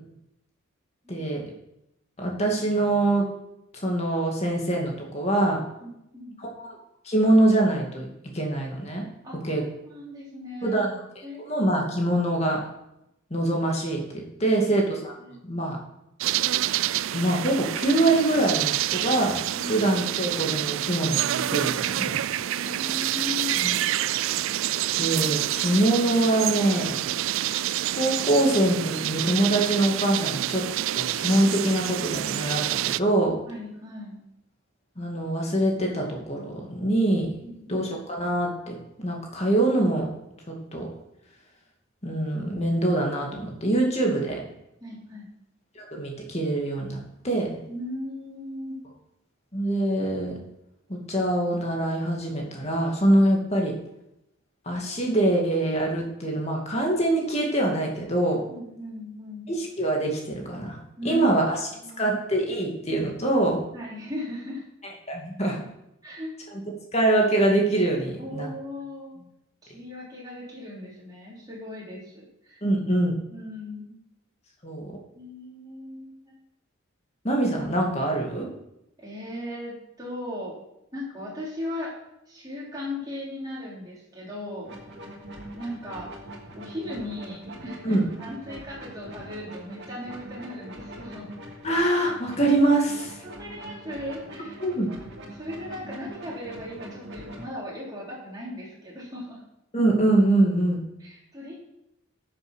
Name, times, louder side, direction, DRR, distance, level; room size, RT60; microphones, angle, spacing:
voice 1, 1.1-1.4 2.2-3.3 3.7-5.6 6.4-6.5 7.0-8.1 8.3-9.1 9.4-9.6 10.6-11.0 11.4-12.6 13.3-15.1 15.4-15.8 17.1-19.4 19.7-21.2 21.5-22.2 23.6-23.8 25.0-27.0 28.0-30.6 30.9-33.3 35.0-37.3 37.7-40.1 40.5-40.9 42.0-44.4 45.9-47.5 49.5-50.4 50.9-53.7 54.7-58.4 59.5-60.8 61.0-61.6 62.0-63.6 65.1-65.6 66.5-66.6 66.9-68.5 72.6-73.1 74.6-74.9 77.2-78.5 87.8-88.0 91.6-93.2 94.6-94.9 99.7-100.9, right 1 dB, 30° left, -1 dB, 2.3 m, -24 dB
voice 2, 5.8-6.4 9.2-9.4 9.9-10.8 11.2-11.6 15.2-15.4 19.5-19.7 22.3-23.6 33.5-34.2 37.4-37.9 44.8-45.3 47.7-48.8 58.5-59.5 61.0-61.4 61.7-62.2 63.7-64.6 66.0-66.3 68.2-69.2 69.6-72.6 73.3-73.9 75.1-76.4 79.0-80.6 80.9-81.9 82.3-84.7 85.5-86.1 86.5-91.3 93.2-94.6 95.3-99.4 101.0-101.5, left 1 dB, 15° right, -6 dB, 3.7 m, -37 dB
sound 1, 16.2-33.0, right 13 dB, 65° right, 0.3 m, -27 dB
sound 2, 84.6-97.4, right 1 dB, 50° right, 2.4 m, -42 dB
10.0 x 7.0 x 6.3 m, 0.85 s
head